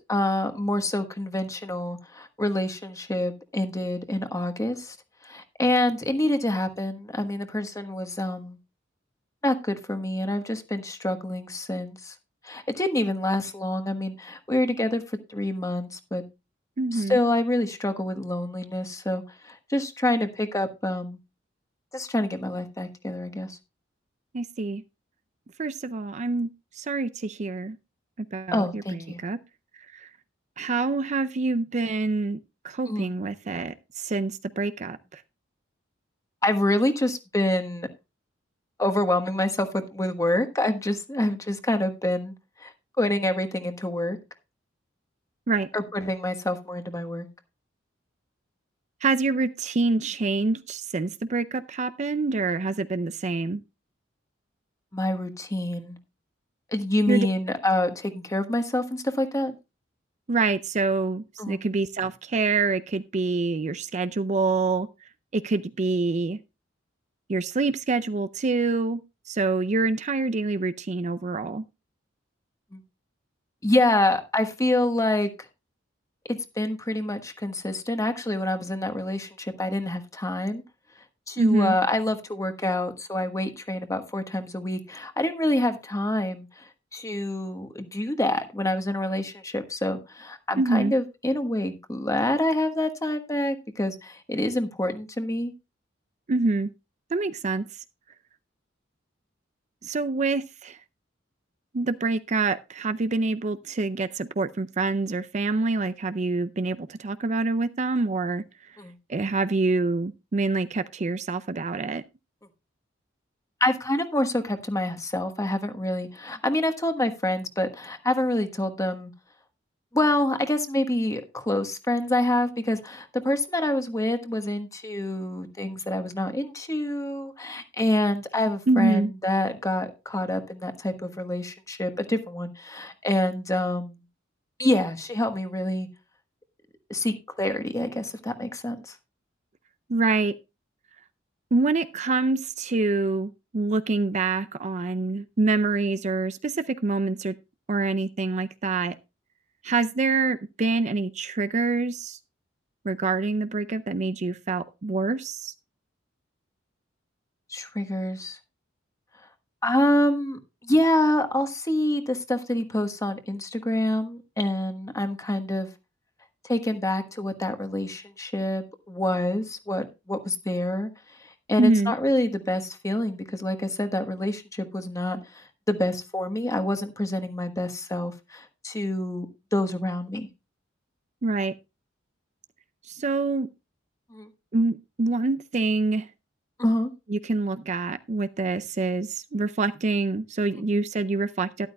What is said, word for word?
uh, more so conventional relationship ended in August, and it needed to happen. I mean, the person was um not good for me, and I've just been struggling since. It didn't even last long. I mean, we were together for three months, but Mhm. still, I really struggle with loneliness. So, just trying to pick up, um, just trying to get my life back together, I guess. I see. First of all, I'm sorry to hear about Oh, your thank you. breakup. How have you been Mhm. coping with it since the breakup? I've really just been overwhelming myself with with work. I've just I've just kind of been putting everything into work Right. or putting myself more into my work. Has your routine changed since the breakup happened, or has it been the same? My routine. Uh, You Your mean uh taking care of myself and stuff like that? Right, so s it Mhm. could be self-care, it could be your schedule, it could be your sleep schedule too, so your entire daily routine overall. Yeah, I feel like it's been pretty much consistent. Actually, when I was in that relationship, I didn't have time to, Mhm. uh I love to work out, so I weight train about four times a week. I didn't really have time to do that when I was in a relationship, so I'm kind Mhm. of, in a way, glad I have that time back because it is important to me. Mhm. That makes sense. So with the breakup, have you been able to get support from friends or family? Like, have you been able to talk about it with them, or Mm, eh, have you mainly kept to yourself about it? mm. I've kind of more so kept to myself. I haven't really I mean, I've told my friends, but I haven't really told them. Well, I guess maybe close friends I have because the person that I was with was into things that I was not into, and I have a Mhm. friend that got caught up in that type of relationship, a different one, and, um, yeah, she helped me really seek clarity, I guess, if that makes sense. Right. When it comes to looking back on memories or specific moments or or anything like that, has there been any triggers regarding the breakup that made you felt worse? Triggers. Um, yeah, I'll see the stuff that he posts on Instagram, and I'm kind of taken back to what that relationship was, what what was there, and it's Mhm. not really the best feeling because like I said, that relationship was not the best for me. I wasn't presenting my best self to those around me. Right. So, Mhm. m- one thing Uh-huh. you can look at with this is reflecting. So, Mhm. you said you reflected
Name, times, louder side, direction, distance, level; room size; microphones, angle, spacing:
voice 1, 0.1-5.0 5.2-8.6 9.4-12.1 12.4-15.0 15.3-16.2 16.9-21.2 21.9-23.6 28.5-29.2 32.9-33.1 36.4-37.9 38.8-42.3 42.6-44.2 45.7-47.3 54.9-56.0 56.7-59.5 61.4-61.6 72.7-72.8 73.6-75.3 76.3-80.6 81.3-86.6 86.9-95.5 108.8-108.9 113.6-119.1 119.9-134.0 134.6-135.9 136.9-138.9 157.5-158.4 159.6-165.7 166.4-170.9 171.5-179.3 179.5-180.3 184.1-184.3 186.6-186.9, left 1 dB, 15° left, 1.3 m, -27 dB
voice 2, 16.8-17.2 24.3-24.8 25.6-26.5 26.8-27.8 28.3-28.8 29.2-29.4 29.9-30.1 30.6-32.4 32.6-35.2 45.5-45.7 49.0-53.6 57.1-57.3 60.3-64.9 65.3-66.4 67.3-69.0 69.3-71.6 81.4-81.8 90.6-90.9 96.3-96.7 97.1-97.6 99.8-100.8 101.7-108.4 109.1-112.0 128.7-129.1 139.9-140.3 141.5-147.3 147.7-148.9 149.6-152.2 152.8-155.5 171.6-171.9 181.2-181.5 182.9-183.5 184.5-186.1 187.1-191.7, right 3 dB, 40° right, 0.5 m, -26 dB
13.0 x 12.0 x 2.3 m
head